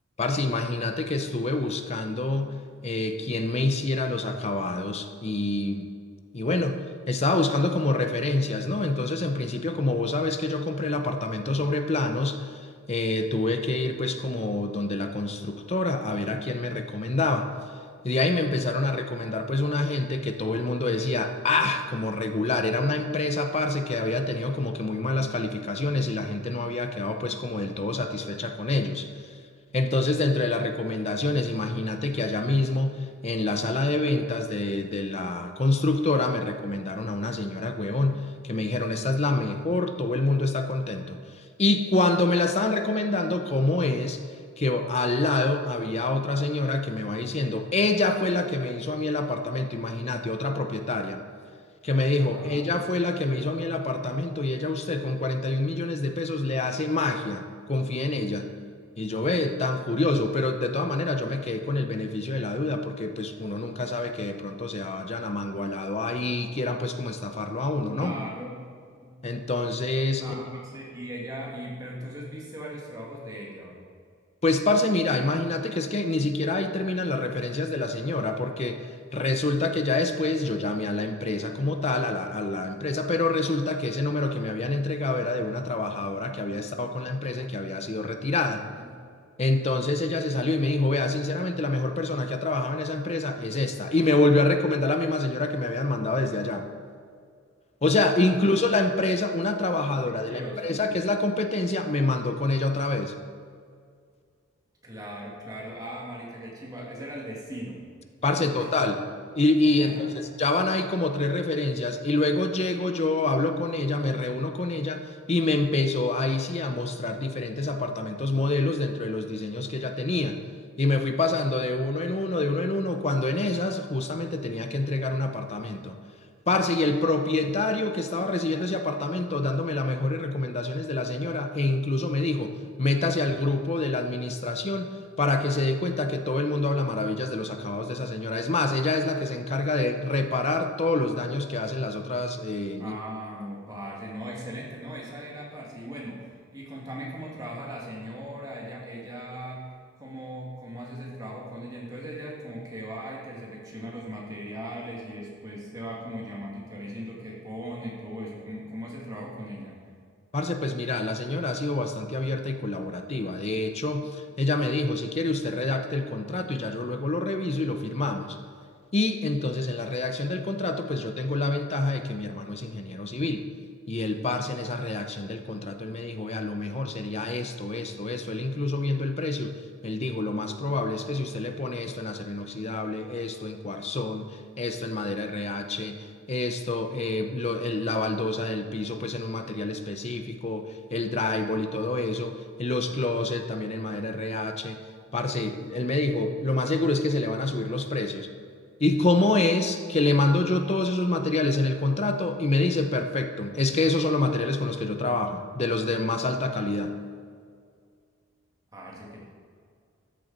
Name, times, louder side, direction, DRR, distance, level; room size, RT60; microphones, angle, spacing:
voice 1, 0.2-2.6 2.8-5.9 6.3-6.8 7.1-17.5 18.0-29.3 29.7-44.2 44.6-51.2 51.8-58.5 59.0-68.1 69.2-70.4 74.4-88.6 89.4-96.7 97.8-103.1 108.2-109.0 109.3-110.1 110.4-120.4 120.8-126.0 126.5-132.5 132.8-143.0 160.3-168.4 168.9-173.5 173.9-179.5 179.8-194.8 195.1-198.3 198.8-207.0, left 2 dB, 30° left, 7 dB, 0.6 m, -27 dB
voice 2, 52.2-52.7 67.9-68.6 69.0-69.2 70.2-73.7 86.6-86.7 88.6-88.9 100.2-100.8 104.8-107.8 108.4-108.9 109.7-110.1 142.8-149.7 150.0-159.8 208.7-209.2, equal, 20° right, -3 dB, 1.8 m, -38 dB
13.5 x 7.6 x 3.9 m, 2.2 s
head